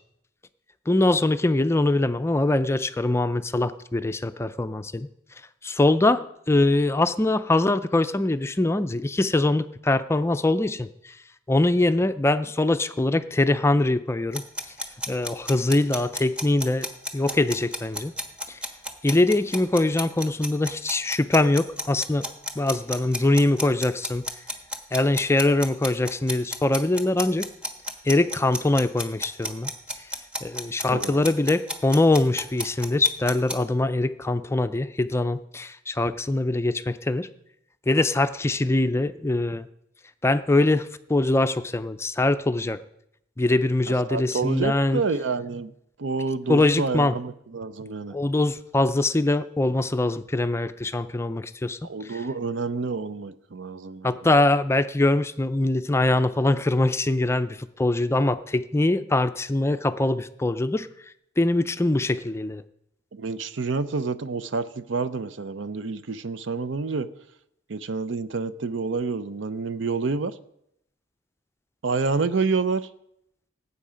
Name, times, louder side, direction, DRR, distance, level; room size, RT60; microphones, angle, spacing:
voice 1, 0.9-5.1 5.6-10.9 11.5-14.4 15.1-16.9 17.1-18.1 19.0-22.3 22.6-24.3 24.9-27.5 28.1-29.7 30.4-37.3 37.9-39.7 40.2-42.8 43.4-45.0 46.5-47.2 48.1-51.8 54.0-60.9 61.4-62.6, left 2 dB, 15° left, 12 dB, 0.4 m, -23 dB
sound 1, 14.3-33.5, equal, 5° right, 1.2 m, -32 dB
voice 2, 30.8-31.3 43.9-45.7 46.0-48.2 51.8-54.2 63.1-67.1 67.7-70.4 71.8-72.9, right 4 dB, 80° right, 14 dB, 0.6 m, -28 dB
17.5 x 8.4 x 5.0 m, 0.76 s
head